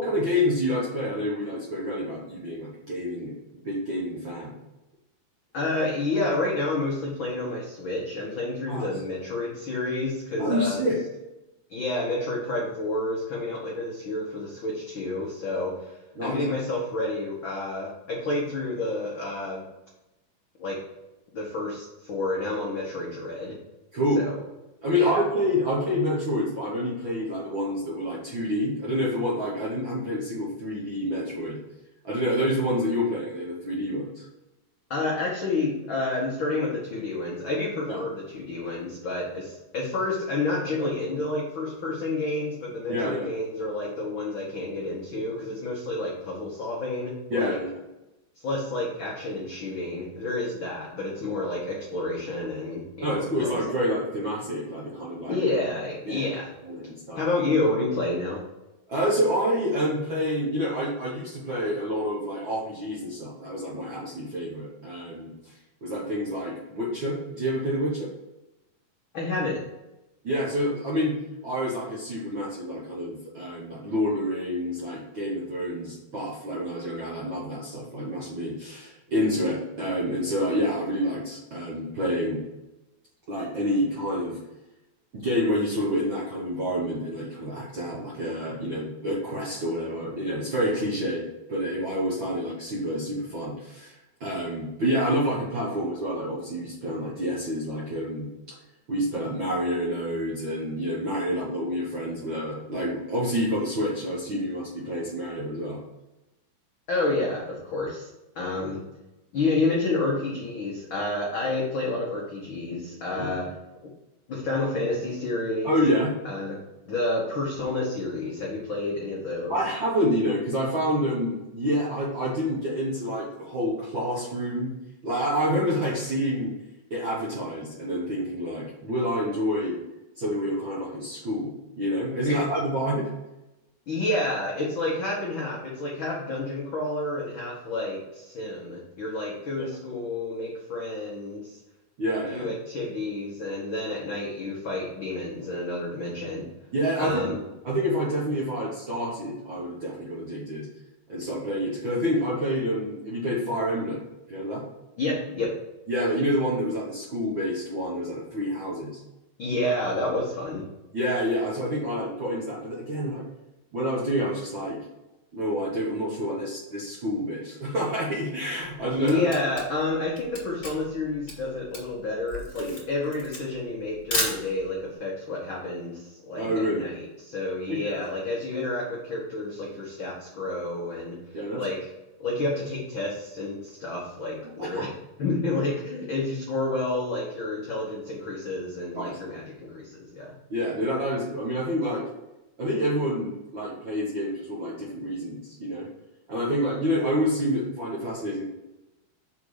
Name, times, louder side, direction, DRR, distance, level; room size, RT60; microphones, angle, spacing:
voice 1, 0.0-3.3 3.6-4.6 8.7-8.8 10.4-11.0 16.1-16.4 23.9-24.2 24.8-31.6 32.0-34.3 37.9-38.0 42.9-43.3 47.3-47.8 53.0-55.4 56.1-56.3 56.6-57.2 58.9-65.5 65.8-68.1 70.2-71.2 71.4-82.4 83.3-84.4 85.1-98.5 98.9-105.8 113.1-113.3 115.6-116.1 119.5-124.7 125.0-126.5 126.9-129.8 130.2-133.1 139.6-139.7 142.0-142.5 146.7-147.3 147.6-150.7 151.1-154.0 154.3-154.6 155.9-159.0 160.9-163.2 163.7-164.8 165.3-169.2 172.6-172.8 176.4-176.9 177.7-178.0 181.3-181.6 184.6-184.8 188.9-189.2 190.5-192.0 192.6-195.9 196.3-198.4, equal, 60° right, -6 dB, 1.3 m, -28 dB
voice 2, 5.5-10.8 11.7-15.9 16.2-19.6 20.6-20.8 21.3-23.6 24.2-24.3 24.9-25.1 34.9-47.6 48.4-53.5 55.3-56.5 57.1-58.4 69.1-69.6 106.9-108.1 108.3-108.8 109.3-113.5 114.3-115.7 116.2-116.6 116.8-119.6 132.3-132.4 133.9-141.6 142.3-146.4 147.0-147.4 155.0-155.6 159.4-160.7 169.0-181.8 182.2-184.9 185.2-190.3, left 2 dB, 80° left, -4 dB, 1.1 m, -29 dB
Camera, 168.8-174.9, left 1 dB, 20° left, 2.5 m, -33 dB
6.8 x 3.8 x 6.4 m, 0.98 s
omnidirectional pair, 4.0 m